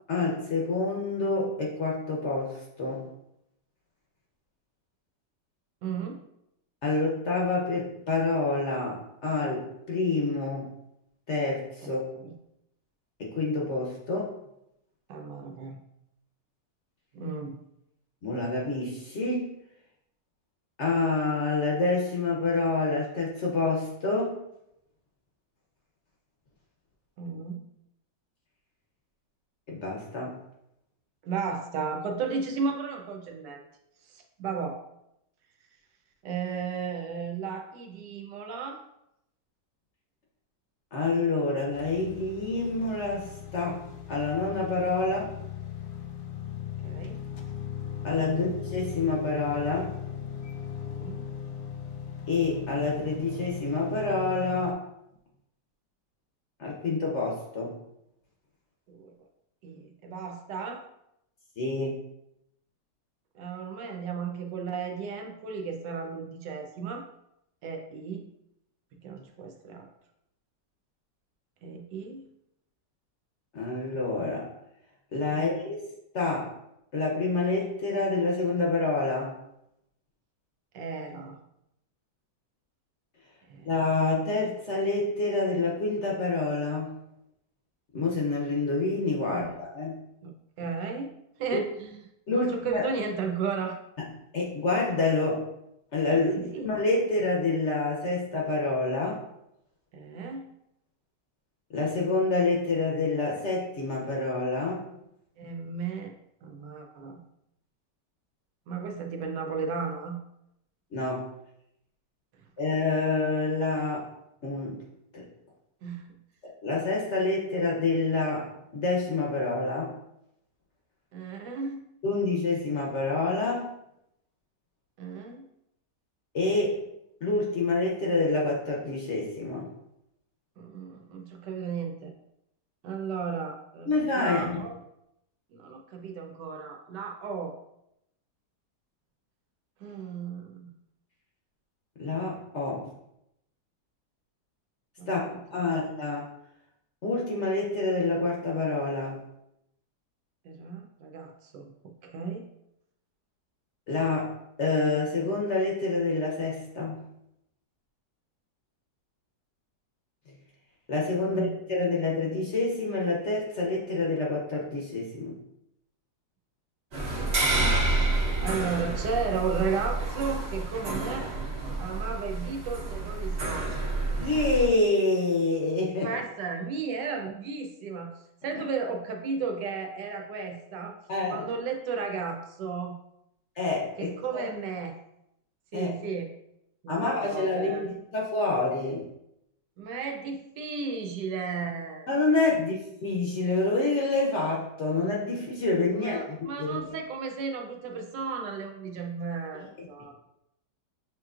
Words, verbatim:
al secondo e quarto posto. All'ottava parola al primo, terzo e quinto posto. Mm. Non la capisci? Alla decima parola al terzo posto. Mm. E basta. Basta. Quattordicesima parola concernenti. Vabbè. Eh, la I di Imola. Allora, la I di Imola sta alla nona parola, okay. Alla dodicesima parola e alla tredicesima parola al quinto posto. E basta? Sì. Ormai andiamo anche con la E di Empoli che sarà l'undicesima, E I, perché non ci può essere altro. E I. Allora, la E sta la prima lettera della seconda parola. Era. La terza lettera della quinta parola. Mo se non li indovini, guarda. Eh. Ok. Non ci ho capito niente ancora. E guardalo, l'ultima lettera della sesta parola, eh? La seconda lettera della settima parola. M, ma, ma questa è tipo in napoletana? No. Eh, la, un, la sesta lettera della decima parola. L'undicesima parola mm. e l'ultima lettera della quattordicesima. Mm, non ci ho capito niente. Allora, come fai? No, non ho capito ancora. La O. Mm. La O sta alla ultima lettera della quarta parola. Ragazzo, ok. La eh, seconda lettera della sesta. La seconda lettera della tredicesima e la terza lettera della quattordicesima. Allora, c'era un ragazzo che come me amava i Beatles e non li Stones. Yeah! Questa mia era lunghissima. Sai dove ho capito che era questa? Eh. Quando ho letto ragazzo, eh, che come me, sì, eh. sì. Amava ce l'avevi tutta fuori. Ma è difficile. Ma non è difficile, lo vedi che l'hai fatto, non è difficile per niente. Ma, ma non sai come sei una brutta persona alle undici e mezza.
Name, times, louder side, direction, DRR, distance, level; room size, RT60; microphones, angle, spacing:
voice 1, 0.1-3.0 6.8-10.7 11.3-12.0 13.2-14.3 18.2-19.5 20.8-24.4 29.7-30.3 40.9-43.8 44.1-45.3 48.0-49.9 52.3-54.8 56.6-57.7 61.6-62.0 73.5-74.5 75.1-75.8 76.1-76.5 76.9-79.4 83.6-86.9 87.9-90.0 91.5-91.6 92.3-92.8 94.3-95.4 95.9-99.2 101.7-104.8 110.9-111.2 112.6-114.1 114.4-114.8 115.1-115.3 116.6-119.9 122.0-123.7 126.3-126.8 127.2-129.7 133.9-134.6 142.0-142.9 145.1-146.3 147.0-149.2 153.9-154.3 154.6-157.0 160.9-165.4 174.2-176.1 181.1-181.4 183.6-184.4 185.7-185.9 186.9-189.0 192.1-196.9 199.6-199.7, left 3 dB, 55° left, -2 dB, 0.9 m, -27 dB
voice 2, 5.8-6.2 11.8-12.4 15.1-15.8 17.1-17.6 27.2-27.6 31.2-33.6 34.1-34.8 36.2-38.8 46.8-47.2 48.3-48.5 50.8-51.3 58.9-59.1 59.6-60.8 63.3-67.1 67.6-68.3 69.0-69.9 71.6-72.2 75.3-75.6 80.7-81.4 83.5-83.7 89.3-89.6 90.2-90.3 90.6-91.1 91.4-92.1 92.3-93.8 96.1-96.7 99.9-100.5 105.4-106.1 106.4-107.2 108.7-110.2 115.8-116.2 121.1-121.8 125.0-125.5 130.6-132.1 132.8-134.8 135.5-137.5 139.8-140.7 145.0-145.4 150.4-151.7 152.0-152.5 161.3-161.7 167.9-168.2 168.4-171.3 171.8-173.8 176.0-178.2 178.4-181.0 181.3-183.0 184.0-185.0 185.7-186.3 186.8-187.8 189.8-192.1 196.0-200.1, right 5 dB, 85° right, 3 dB, 1.3 m, -34 dB
sound 1, 41.7-54.7, left 8 dB, 85° left, 0.6 m, -38 dB
Dresden Green Vault clock, 166.9-174.7, right 2 dB, 45° right, 1.0 m, -29 dB
7.0 x 3.0 x 2.4 m, 0.81 s
omnidirectional pair, 1.8 m